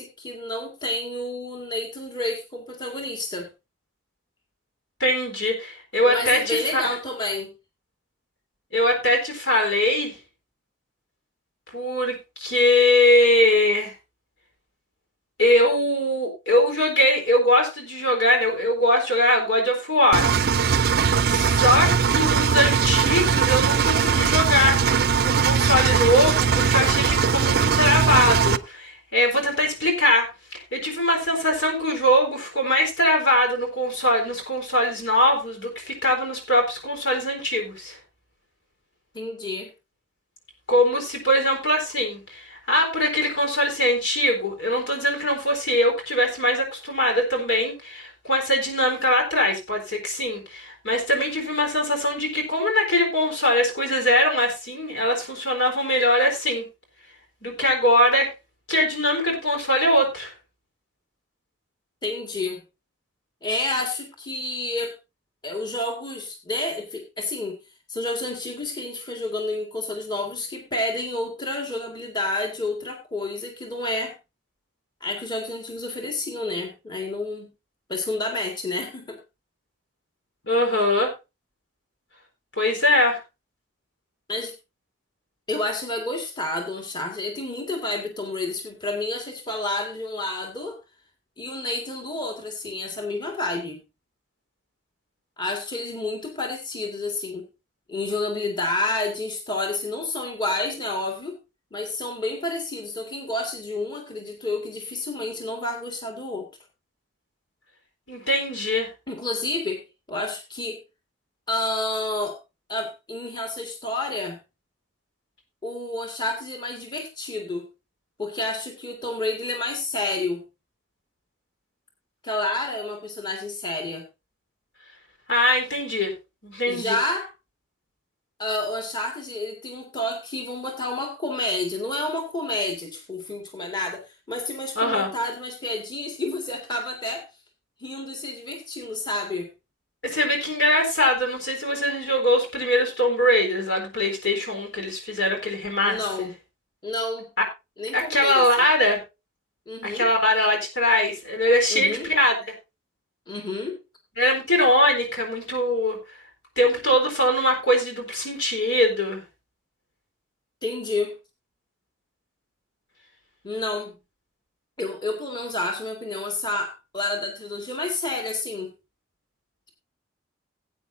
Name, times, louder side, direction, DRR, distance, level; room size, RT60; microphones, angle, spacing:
voice 1, 0.0-3.5 6.1-7.5 39.1-39.7 62.0-62.6 63.4-64.9 65.4-67.6 67.9-74.1 75.0-77.5 77.9-79.2 84.3-84.5 85.5-90.8 91.4-93.8 95.4-97.5 97.9-101.4 101.7-106.5 109.1-109.8 110.1-110.8 111.5-112.4 112.7-114.4 115.6-117.7 118.2-120.4 122.2-124.1 126.7-127.3 128.4-137.3 137.8-139.5 145.8-146.3 146.8-147.3 147.8-148.7 149.7-150.1 151.7-152.1 153.3-153.8 160.6-161.1 163.4-163.9 164.8-168.7, left 2 dB, 25° left, 3 dB, 1.9 m, -29 dB
voice 2, 5.0-6.8 8.7-10.2 11.7-13.9 15.4-20.3 21.3-30.3 30.5-38.0 40.7-56.7 57.4-58.3 58.7-60.3 80.4-81.1 82.6-83.2 108.1-108.9 125.3-126.1 126.4-127.0 134.8-135.1 140.0-146.3 147.9-149.0 149.8-152.3 154.2-156.0 156.6-159.2, left 1 dB, 75° left, 3 dB, 4.1 m, -21 dB
Engine, 20.1-28.6, right 6 dB, 55° right, 0.5 m, -20 dB
18.5 x 8.9 x 2.7 m, 0.26 s
head